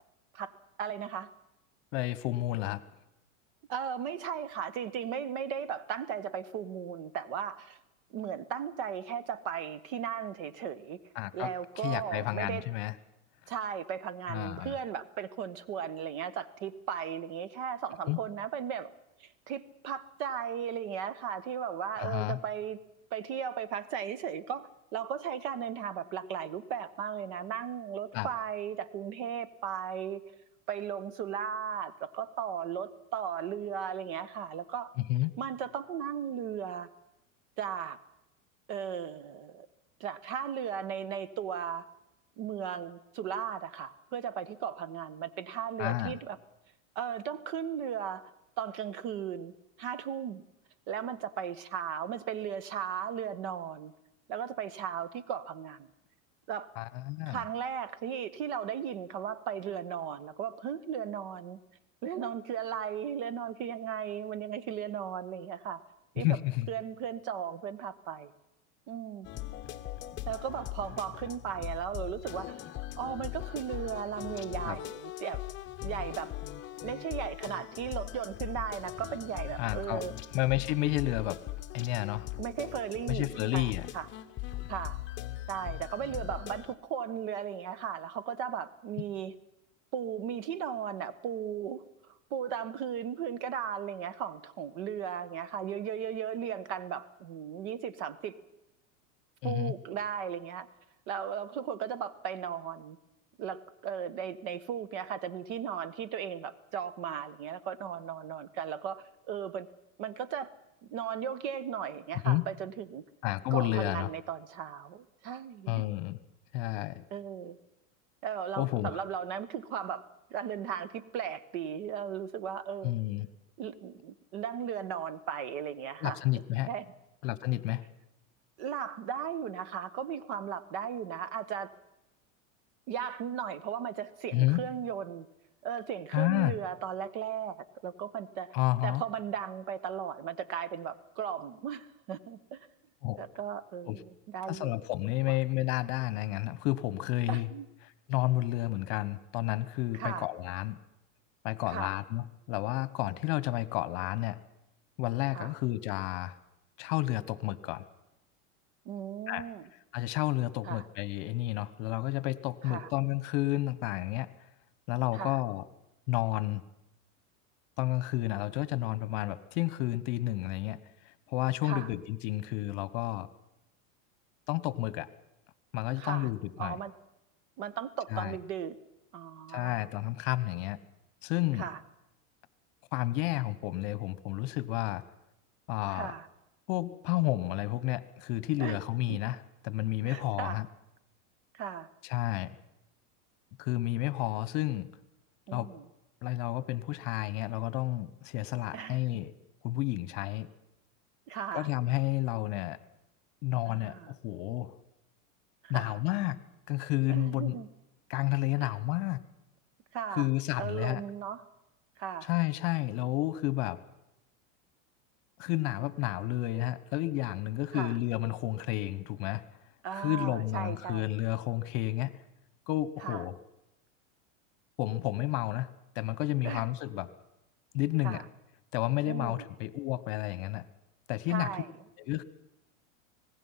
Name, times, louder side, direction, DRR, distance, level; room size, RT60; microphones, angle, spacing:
voice 1, 0.8-1.3 3.7-7.8 8.1-11.0 11.3-12.6 13.5-18.9 19.2-22.8 23.1-30.2 30.7-34.9 35.4-36.9 37.6-38.0 38.7-39.7 40.0-41.8 42.4-46.4 46.9-48.3 48.6-50.4 50.9-53.9 54.3-55.9 56.5-56.7 57.3-61.6 62.0-65.8 66.1-66.4 66.7-68.3 68.9-69.3 70.3-72.6 73.0-75.4 75.8-76.3 76.8-80.1 82.4-84.1 84.7-85.0 85.5-89.3 89.9-91.8 92.3-98.3 99.4-100.7 101.1-103.0 103.4-109.7 110.0-110.5 110.8-113.0 113.5-115.8 117.1-117.6 118.2-120.0 120.3-122.9 123.6-126.9 128.6-131.7 132.9-135.3 135.6-138.5 138.8-142.7 143.2-144.7 147.3-147.7 149.9-150.3 151.7-151.9 155.3-155.5 158.8-159.7 160.6-160.8 162.6-162.9 165.1-165.4 171.6-171.9 176.0-176.3 176.6-176.9 177.6-178.8 179.1-179.9 181.6-181.8 185.9-186.3 188.6-188.8 189.1-189.2 190.1-190.6 191.5-191.9 195.5-195.8 198.7-199.2 201.3-201.7 203.7-204.1 205.6-206.0 207.1-207.7 208.6-208.7 209.9-210.3 210.6-211.4 212.0-212.3 217.7-218.0 219.8-221.1 223.0-223.2 226.4-226.7 228.0-228.2 229.0-229.4 231.3-231.7, right 8 dB, 55° right, 13 dB, 1.4 m, -36 dB
voice 2, 1.9-2.8 11.1-12.9 14.3-14.7 18.1-18.2 22.0-22.4 28.1-28.3 35.1-35.3 45.8-46.2 56.8-57.4 66.2-66.7 74.6-74.8 79.6-80.0 80.3-81.4 81.7-82.3 83.1-83.9 99.4-99.7 112.2-112.4 113.2-114.1 115.7-116.2 116.5-117.0 118.6-119.0 122.8-123.3 126.0-126.7 127.2-127.8 134.3-134.6 136.1-136.5 138.5-139.0 143.0-143.3 143.9-144.0 144.5-147.5 148.1-150.8 151.4-154.4 155.0-156.4 156.8-157.8 159.3-159.5 159.9-164.3 164.9-165.6 166.1-166.6 167.8-170.8 171.3-173.3 174.5-175.1 175.7-176.8 178.1-178.4 179.5-180.8 181.2-181.7 182.9-185.0 185.7-186.1 186.7-190.7 192.0-192.6 193.6-194.9 195.5-195.7 196.2-199.3 199.6-200.5 201.5-202.8 203.4-204.7 205.7-206.4 206.7-207.6 208.1-209.2 210.1-211.0 212.2-213.8 215.4-219.4 219.9-222.1 222.7-223.4 224.8-225.7 225.9-227.1 227.7-228.2 228.7-230.7 231.1-231.5 232.0-232.2, left 18 dB, 50° left, 16 dB, 1.1 m, -31 dB
sound 1, 69.2-86.7, left 15 dB, 30° left, 1.0 m, -40 dB
25.5 x 19.0 x 5.7 m, 0.89 s
supercardioid pair, 140°, 39 cm